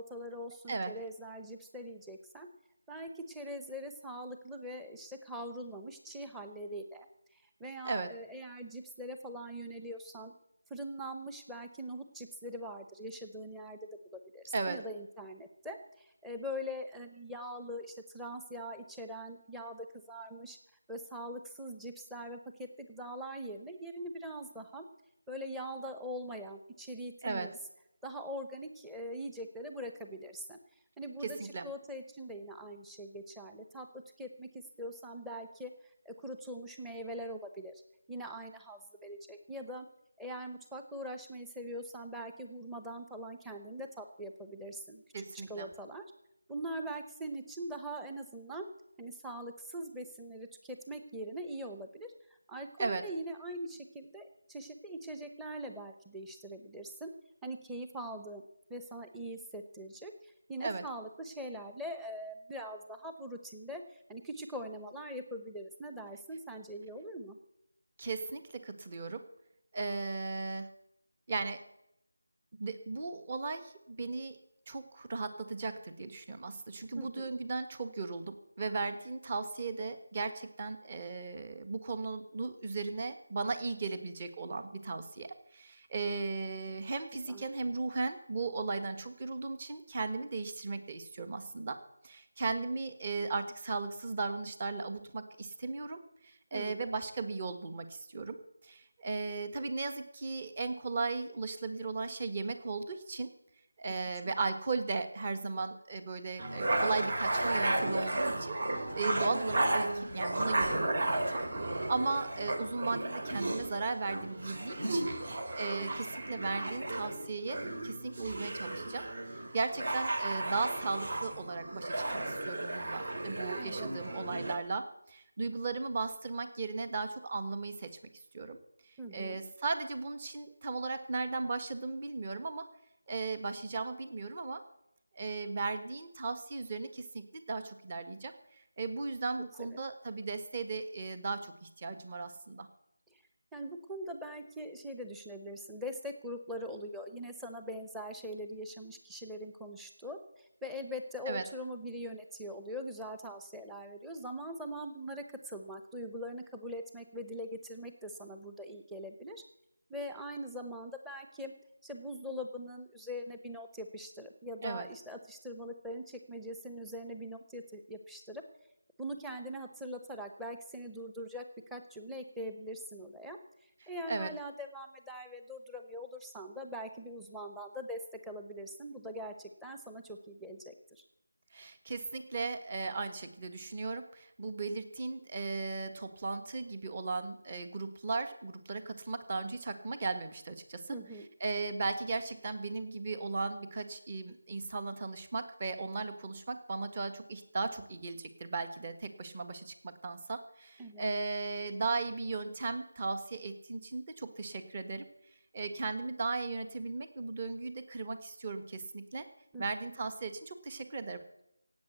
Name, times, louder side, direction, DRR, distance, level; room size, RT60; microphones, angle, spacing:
voice 1, 0.0-2.5 2.9-7.1 7.3-10.3 10.7-13.8 14.1-20.6 20.9-24.8 25.3-27.5 28.0-30.6 31.0-35.7 36.0-37.8 38.1-39.9 40.2-46.0 46.5-48.7 49.0-52.1 52.5-57.1 57.4-58.4 58.7-67.4 76.9-77.3 87.3-87.5 96.5-96.8 115.8-115.9 123.6-124.2 129.0-129.4 139.4-139.8 143.1-143.2 143.5-159.4 159.9-161.5 161.8-168.4 169.0-171.4 171.7-181.0 190.9-191.3 200.8-201.1 209.5-209.6, equal, 5° right, 7 dB, 0.9 m, -42 dB
voice 2, 31.2-31.6 45.1-45.7 52.8-53.0 60.6-60.8 68.0-69.2 69.7-70.7 71.3-71.6 72.6-74.4 74.7-91.8 92.0-98.4 98.6-103.3 103.8-108.6 108.9-111.4 111.9-115.1 115.5-119.0 119.5-128.0 128.3-128.6 128.8-132.7 133.1-134.6 135.1-142.7 151.3-151.4 164.6-164.9 174.1-174.3 181.5-191.0 191.4-205.0 205.5-209.3 209.6-211.2, right 3 dB, 30° right, 10 dB, 1.5 m, -36 dB
sound 1, 106.4-124.6, right 2 dB, 50° right, 2.6 m, -34 dB
16.5 x 8.5 x 8.2 m, 0.79 s
figure-of-eight pair, 170°, 0 cm